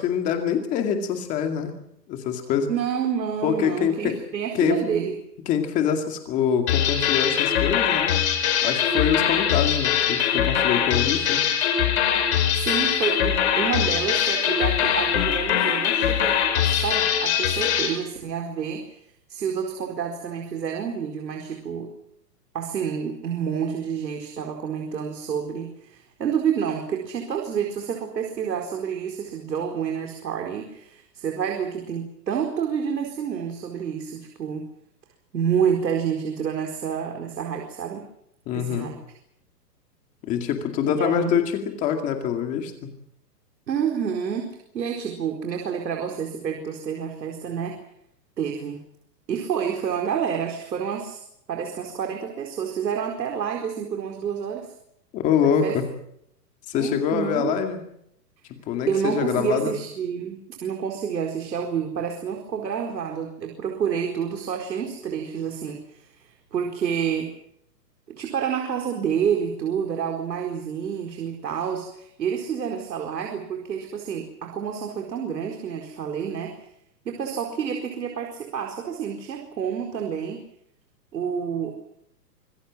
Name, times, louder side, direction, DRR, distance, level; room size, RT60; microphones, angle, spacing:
voice 1, 0.0-1.7 2.1-2.7 3.4-4.2 4.5-4.8 5.5-8.2 8.6-11.4 38.5-38.9 40.2-42.9 55.1-55.8 56.7-57.8 58.7-59.7, left 8 dB, 15° left, 5 dB, 2.3 m, -25 dB
voice 2, 2.7-5.1 12.5-19.0 19.3-21.9 22.5-34.7 35.3-38.0 38.5-39.0 40.8-41.4 43.7-44.5 44.7-47.8 48.4-48.8 49.3-51.2 51.5-54.7 55.4-55.7 56.8-57.5 58.9-67.3 68.1-76.7 77.0-80.4 81.1-81.7, right 7 dB, 85° right, 2 dB, 4.6 m, -28 dB
sound 1, 6.7-18.0, left 9 dB, 40° left, 4.3 m, -22 dB
26.0 x 20.5 x 7.5 m, 0.76 s
hypercardioid pair, 175°, 50 cm